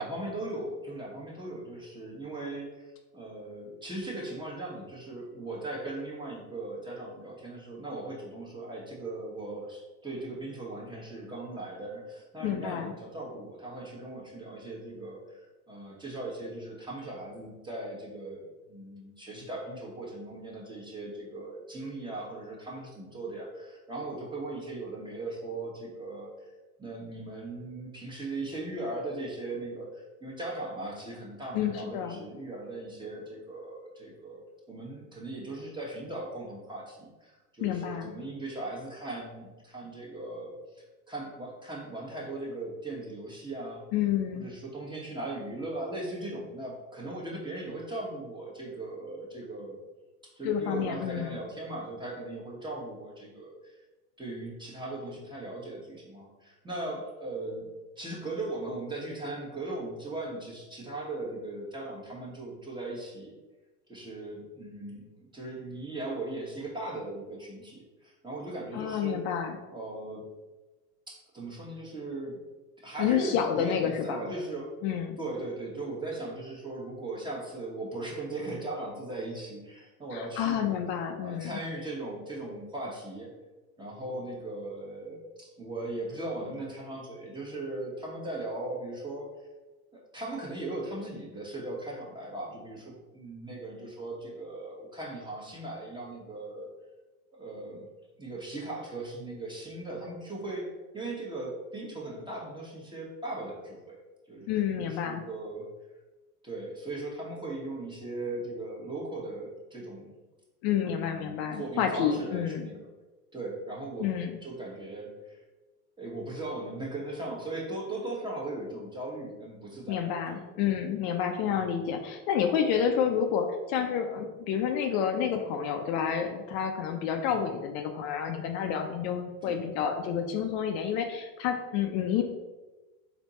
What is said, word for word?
两方面都有，就两方面都有。就是因为，呃，其实这个情况是这样的，就是我在跟另外一个家长聊天的时候，那我会主动说：“哎，这个我是对这个冰球完全是刚来的，那你要你明白。要照顾我。”他会去跟我去聊一些这个，呃，介绍一些就是他们小孩子在这个，嗯，学习打冰球过程中间的这一些这个经历啊，或者是他们是怎么做的呀。然后我就会问一些有的没的，说这个，那你们平时的一些育儿的这些那个因为家长嘛，其实可能大部分嗯，是聊的也是的。育儿的一些这个这个我们可能也就是在寻找共同话题，就是说怎明白。么应对小孩子看看这个看玩看玩太多这个电子游戏啊，或者是嗯。说冬天去哪里娱乐啊，类似于这种。那可能我觉得别人也会照顾我这个这个就是因为我这个方面，刚才在跟他聊嗯。天嘛，所以他可能也会照顾我这个对于其他的东西不太了解的这个情况。那，呃，其实隔着我们我们在聚餐，隔着我们之外，其实其他的这个家长他们就坐在一起，就是嗯，就是你一言我一语，是一个大的一个群体。然后我就感觉就啊，明是，白。呃，怎么说呢，就是还是有一个小的那个是吧？点意思吧，就是嗯。对对对，就我在想就是说如果下次我不是跟这个家长坐在一起，那我要啊，去，明白，呃，嗯。参与这种这种话题，然后那个我也不知道我能不能插上嘴，就是他们在聊，比如说，呃，他们可能也有他们自己的社交开场白吧。就比如说，嗯，那个人就说这个我看你好像新买了一辆那个，呃，那个皮卡车是那个新的，他们就会因为这个冰球可能大部分都是一些爸爸的聚会，就是可嗯，能是一明白。个对，所以说他们会用一些这个 local 的这种，嗯，明白明白，作话题，冰方式来去那嗯。个对，然后我嗯。就感觉，哎，我不知道我能不能跟得上，所以多多多少少会有这种焦虑跟不自在，明白，对。嗯，明白，非常理解。那你会觉得说如果像是呃，比如说那个那个朋友，对吧，他可能比较照顾你的那个朋友，然后你跟他聊天就会比较这个轻松一点，因为他嗯，你一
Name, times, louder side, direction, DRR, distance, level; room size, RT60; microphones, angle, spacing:
voice 1, 0.0-2.9 3.1-26.3 26.8-34.4 34.7-43.8 44.3-49.8 50.2-53.8 54.2-57.7 58.0-63.3 63.9-69.2 69.7-70.2 71.1-72.4 72.8-74.8 75.2-80.7 81.2-83.4 83.8-89.3 89.9-96.7 97.3-97.9 98.2-104.0 104.3-105.7 106.4-110.1 110.8-112.8 113.3-114.1 114.4-115.4 116.0-120.4 121.5-121.7 127.2-127.4 129.4-129.6, right 2 dB, 10° right, -3 dB, 1.1 m, -38 dB
voice 2, 12.4-12.9 31.5-32.2 37.6-38.1 43.9-44.4 50.4-51.4 68.7-69.6 73.0-74.2 74.8-75.2 80.1-81.5 104.5-105.2 110.6-112.7 114.0-114.3 119.9-132.2, left 8 dB, 55° left, 5 dB, 0.5 m, -29 dB
3.5 x 2.9 x 4.0 m, 1.2 s
hypercardioid pair, 100°, 46 cm